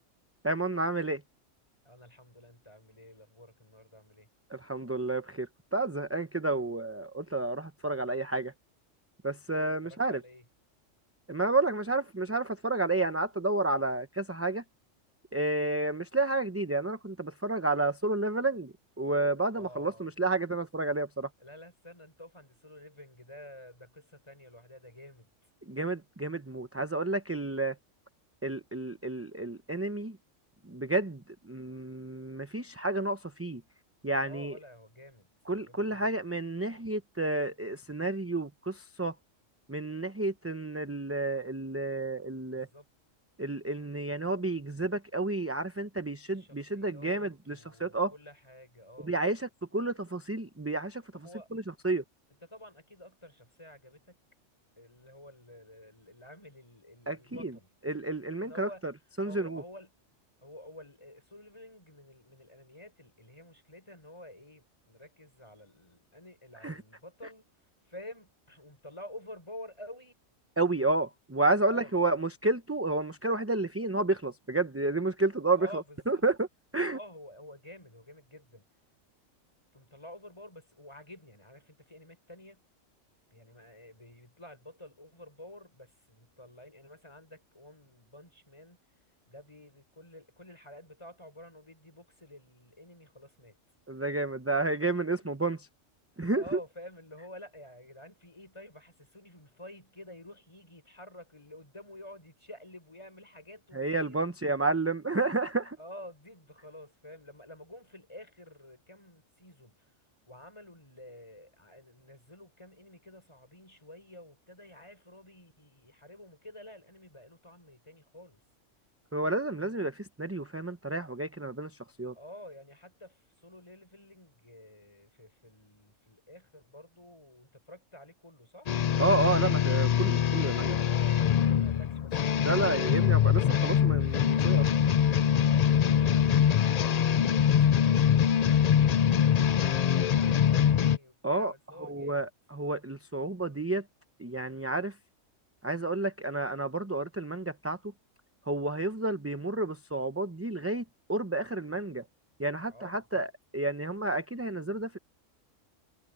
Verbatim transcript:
ايمن عامل ايه؟ انا الحمد لله. انت عامل ايه؟ اخبارك النهارده عامل ايه؟ الحمد لله بخير. كنت قاعد زهقان كده وقلت اروح اتفرج على اي حاجه. بس آه، مش اتفرجت عارف. على ايه؟ ما انا بقول لك مش عارف مش عارف اتفرج على ايه. انا قعدت ادور على كذا حاجه. آه، مش لاقي حاجه جديده. يعني انا كنت بتفرج على سولو ليفلنج وبعد ما خلصته اه. مش لاقي حاجه تانية اتفرج عليها بصراحه. لا لا استنى، انت اقف عند السولو ليفنج ده ده قصة تانية لوحدها، ده جامد. جامد جامد موت. عايز اقول لك ال ال ال ال الانمي بجد، م- مفيش حاجه ناقصه فيه اه يعني. لا هو جامد. كل جامد كل موت. حاجة من ناحية آه، سيناريو قصة، من ناحية ان ال ال ال بالظبط. ال ان يعني هو بيجذبك قوي. عارف انت بيشد بيشدك الشخصيات جامد للشخصيات. اه وكل حاجة اه. وبيعيشك في كل تفاصيل، بيعيشك في تفاصيل هو كل شخصية. انت طبعا اكيد اكتر شخصية عجبتك اللي هو ال- ال- اللي عامل ال- ال- اكيد البطل. ال ال المين ان هو كاركتر سون جين هو وو. هو ال- هو هو السولو ليفلنج من ال من الانميات ال- اللي هي مشكلتها ان هو ايه، مركز على الاني على البطل، فاهم؟ ومطلعه اوفر باور قوي. قوي. اه وعايز اقول لك اه هو مشكلته، هو المشكلة الوحيدة اللي فيه ان هو بيخلص بجد. دي مشكلته ان هو اه بيخلص. بالظبط. اه هو هو جامد، هو جامد جدا. ومطلعه اوفر باور بس وعاجبني. يعني عارف انت في انميات تانية يعني ما بيطلع البطل اوفر باور بس مطلعين، يعني مثلا عندك وان بانش مان ده بي بي- كل كل الحلقات بتاعته عبارة انه بيدي بوكس للانمي خلاص مات. ده جامد. ده جاي من اسمه بونش. اه فاهم اللي هو لا يا جدعان في ايه؟ طيب حسسوني في الفايت كده، يروح يجي يتحرك اللي قدامه يقعد يتشقلب ويعمل حاجات هي وفايت. البونش يا معلم. اه ديد خلاص فاهم. لما لما جم في الاخر كام سيزون وعملوا ال ع- نزلوا كام انمي كده صعبين شوية وابتدى يعافر هو بي- يحاربهم وكده، لا الانمي بقى له طعم تاني خالص. هو لازم لازم يبقى فيه سيناريو، فاهم انت رايح وجاي كده ما بين الشخصيات. اه يعني حتى في سولو ليفلنج في في ال... في الاخر برضو انت اتفرجت عليه كله صح؟ اه اه لا، ما ت- كله كله يا معلم. اه طب عشان ما اقولكش بس لا لا يا ابني، ابقى لسه مخلصه من من شويه اصلا. اه يعني انا في في سيزون اصلا بيقعد يعافر يعني وبتاع اه بس هو جامد. هو هو الصعوبه ديت. يعني عارف، عايز اقول لك انا انا برضو قريت المانجا بتاعته. هو هيفضل بيمر بالصعوبات دي لغايه قرب اخر المانجا. يعني حتى اه حتى بالظبط. يعني هما اكيد هينزلوا ده في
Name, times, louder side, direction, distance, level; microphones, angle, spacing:
voice 1, 0.4-1.2 4.5-8.5 9.2-10.2 11.3-14.6 15.3-21.3 25.7-27.8 28.4-30.2 30.6-33.6 34.0-34.6 35.5-39.1 39.7-42.7 43.4-48.1 49.0-51.0 51.5-52.0 57.1-57.5 57.8-58.9 59.2-59.6 66.6-66.8 70.6-76.5 76.7-77.0 93.9-95.7 96.2-96.6 103.7-105.8 119.1-122.1 129.0-130.7 132.4-134.7 141.2-141.5 141.8-143.8 144.2-144.9 145.6-147.8 148.5-152.0 152.4-155.0, right 2 dB, 15° right, 0.7 m, -30 dB
voice 2, 1.8-4.3 9.8-10.4 19.5-20.1 21.4-25.3 34.2-36.2 42.5-42.9 46.3-49.1 51.2-51.5 52.4-54.2 54.8-57.7 58.4-58.9 59.2-59.9 60.4-67.4 67.9-70.2 71.7-72.2 75.5-76.2 76.9-78.7 79.7-82.6 83.3-88.8 89.3-93.6 95.2-95.3 96.3-104.3 105.8-109.9 110.3-118.4 119.5-119.6 122.1-128.8 130.5-132.6 135.4-142.3 152.7-153.2, left 1 dB, 25° left, 6.7 m, -50 dB
sound 1, 128.7-141.0, left 9 dB, 80° left, 0.3 m, -24 dB
omnidirectional pair, 1.3 m